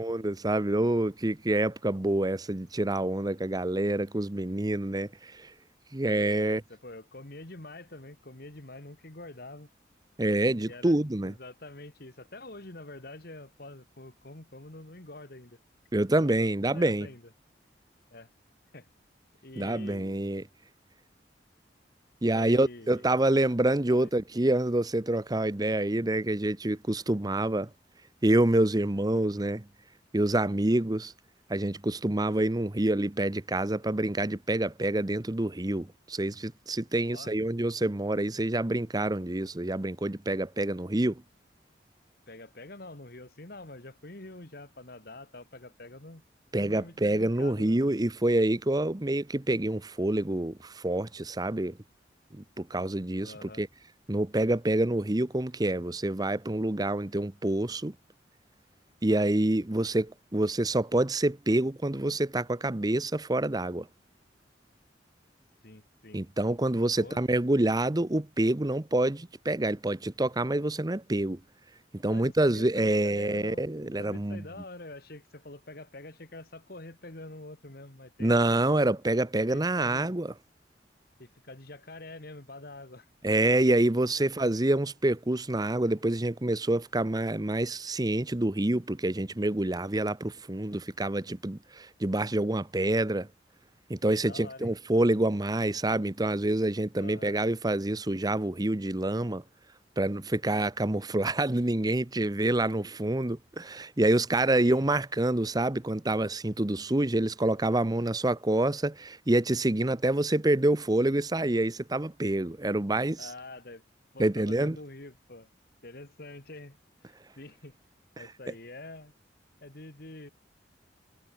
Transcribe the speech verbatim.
onda, sabe? Ô, que, que época boa essa de tirar onda com a galera, com os meninos, né? É, Nossa, pô, eu comia demais também, comia demais, nunca engordava. é de E era tudo, né? exatamente isso. Até hoje, na verdade, eu posso- co- como, como não, não engorda ainda. Eu também, Tô dá nessa bem, ainda. É. dá E, bem. E aí eu, eu e tava lembrando de outro aqui, antes de você trocar uma ideia aí, né? Que a gente costumava, eu, meus irmãos, né? E os amigos, a gente costumava ir num rio ali perto de casa pra brincar de pega-pega dentro do rio. Não sei se, se tem isso aí olha, onde você mora, aí vocês já brincaram disso, já brincou de pega-pega no rio? pega, pega não, no rio assim não, mas já fui em rio já pra nadar, tal, pega, pega, não, não lembro de ter Pega-pega no brincado não. rio e foi aí que eu meio que peguei um fôlego forte, sabe? Por causa disso, Aham. porque no pega-pega no rio, como que é? Você vai para um lugar onde tem um poço e aí você você só pode ser pego quando você tá com a cabeça fora d'água. Sim, sim. Então, quando você tá Pô, mergulhado, o pego não pode te pegar, ele pode te tocar, mas você não é pego. Então, ah, que muitas vezes isso aí? é, ele era Isso aí da hora, eu achei que você falou pega, pega, achei que era só correr pegando o outro mesmo, mas tem essa não, era pega-pega na tem que água. tem que ficar de jacaré mesmo, embaixo da água. É, e aí você fazia uns percursos na água, depois a gente começou a ficar mais, mais ciente do rio, porque a gente mergulhava, ia lá pro fundo, ficava tipo debaixo de alguma pedra. Então aí você Da tinha que ter hora, um hein? fôlego a mais, sabe? Então às vezes a gente também Aham. pegava e fazia, sujava o rio de lama para não ficar camuflado, ninguém te ver lá no fundo. E aí os caras iam marcando, sabe? Quando tava assim tudo sujo, eles colocavam a mão na sua costa, ia te seguindo até você perder o fôlego e sair. Aí você tava pego. Era o mais, Ah, daí, tá pô, tava entendendo? dentro do rio, pô. Interessante, hein? Sim. Essa aí é, é de, de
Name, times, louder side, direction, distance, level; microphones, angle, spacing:
voice 1, 0.0-5.5 5.9-6.6 10.2-11.3 15.9-17.1 19.6-20.4 22.2-27.7 28.2-29.6 30.1-31.1 31.5-41.2 46.5-51.8 52.3-53.7 54.1-57.9 59.0-63.9 66.1-71.4 71.9-74.4 78.2-80.3 83.2-93.3 93.9-99.4 100.0-113.3 114.2-114.8, right 1 dB, 20° right, 0.8 m, -27 dB
voice 2, 6.1-9.7 10.6-11.0 11.2-15.6 16.2-17.3 18.1-18.3 18.7-18.9 19.4-20.3 22.3-23.1 23.9-24.1 37.0-37.3 42.3-46.2 46.6-47.8 53.2-53.6 65.6-66.2 67.0-67.2 72.1-78.8 79.5-80.1 81.2-83.1 84.2-84.3 94.2-94.7 97.0-97.4 104.6-104.8 113.2-113.8 114.1-115.5 115.8-116.8 117.0-117.7 118.2-119.1 119.6-120.3, left 2 dB, 55° left, 2.3 m, -46 dB
head